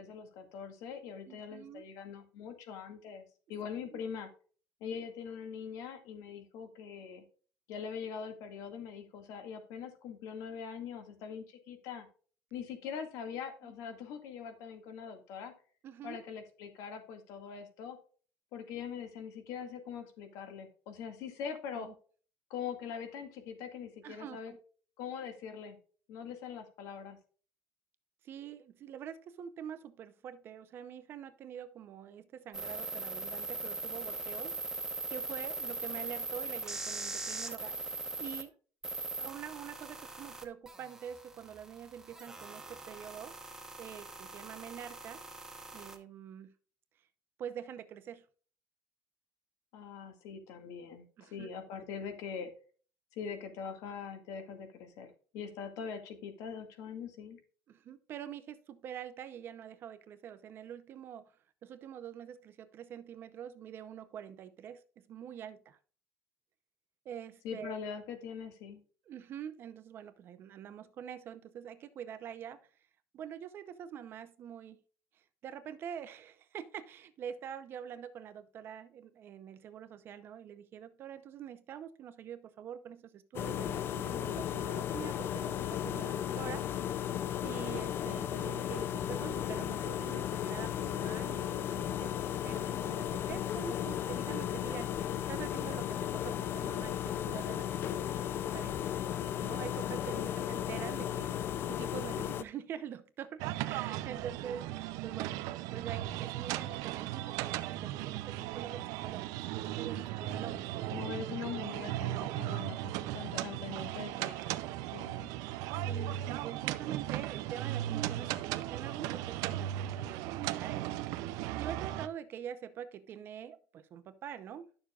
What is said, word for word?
a los catorce y ahorita ya les está Ujú. llegando mucho antes. Igual mi prima, ella ya tiene una niña y me dijo que ya le había llegado el periodo y me dijo, o sea, y apenas cumplió nueve años, está bien chiquita. Ni siquiera sabía, o sea, la tuvo que llevar también con una doctora para Ujú. que le explicara, pues, todo esto, porque ella me decía: "Ni siquiera sé cómo explicarle". O sea, sí sé, pero como que la ve tan chiquita que ni siquiera Ajá. sabe cómo decirle, no le salen las palabras. Sí, sí, la verdad es que es un tema superfuerte. O sea, mi hija no ha tenido como este sangrado tan abundante, pero tuvo goteos, que fue lo que me alertó y la llevé con la endocrinóloga. Y una una cosa que es como preocupante es que cuando las niñas empiezan con este periodo, eh, que se llama menarca, em, pues dejan de crecer. Ah, sí, también. Sí, Ujú. a partir de que sí, de que te baja, ya dejas de crecer. Y está todavía chiquita, de ocho años, sí. Ujú, pero mi hija es superalta y ella no ha dejado de crecer, o sea, en el último los últimos dos meses creció tres centímetros, mide uno cuarenta y tres, es muy alta. Sí, Este para la edad que tiene, sí. Ujú, entonces, bueno, pues ahí andamos con eso, entonces hay que cuidarla a ella. Bueno, yo soy de esas mamás muy de repente le estaba yo hablando con la doctora en en el seguro social, ¿no? Y le dije: "Doctora, entonces necesitamos que nos ayude, por favor, con estos estudios que estamos haciendo en medicina", y todo esto, le dije a la doctora, y, este, y fue consideramos que es una enfermedad hormonal, este, es común que te digan lo que digan, estás haciendo lo que te toca como mamá y como mujer debes de estar informada, ¿no? Hay cosas que ni se enteran de que sus hijos necesitan ir al doctor. Entonces, pues bueno, pues de ahí es muy excelente porque la lo que necesita es psicólogo, psicóloga, psicólogo, psicóloga. No, eres una mujer, sí, que tan tan al pendiente de tu hija. Sí, y pues justamente el tema de las emociones se convierte en algo importante en la vida, ¿no? O sea, es yo he tratado de que ella sepa que tiene, pues, un papá, ¿no?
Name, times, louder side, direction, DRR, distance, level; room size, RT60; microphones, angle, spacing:
voice 1, 0.0-3.2 3.5-4.3 4.8-7.2 7.7-12.1 12.5-15.5 16.0-18.0 18.5-21.9 22.5-24.5 25.0-25.8 26.1-27.2 49.7-52.5 53.1-57.4 67.4-68.8 99.8-100.4 110.9-114.5 114.9-115.3, left 7 dB, 65° left, 6 dB, 2.0 m, -42 dB
voice 2, 1.3-1.8 3.9-4.0 13.6-13.7 15.8-16.2 21.8-21.9 24.0-24.6 28.2-34.6 35.1-38.5 39.2-43.3 43.8-45.2 45.7-46.5 47.4-48.2 51.2-51.6 57.7-61.3 61.6-65.8 67.0-67.7 69.1-72.6 73.1-74.8 75.4-86.9 87.4-92.1 92.4-94.9 95.3-98.7 99.4-105.4 105.7-111.1 115.7-121.1 121.6-124.7, right 9 dB, 40° right, 11 dB, 0.8 m, -45 dB
sound 1, 32.5-38.4 38.8-46.0, right 3 dB, 10° right, 0.9 m, -41 dB
sound 2, 83.3-102.4, left 10 dB, 35° left, 0.5 m, -35 dB
sound 3, 103.4-122.1, right 13 dB, 70° right, 0.6 m, -37 dB
11.5 x 6.9 x 2.4 m, 0.40 s
cardioid pair, 170°, 6 cm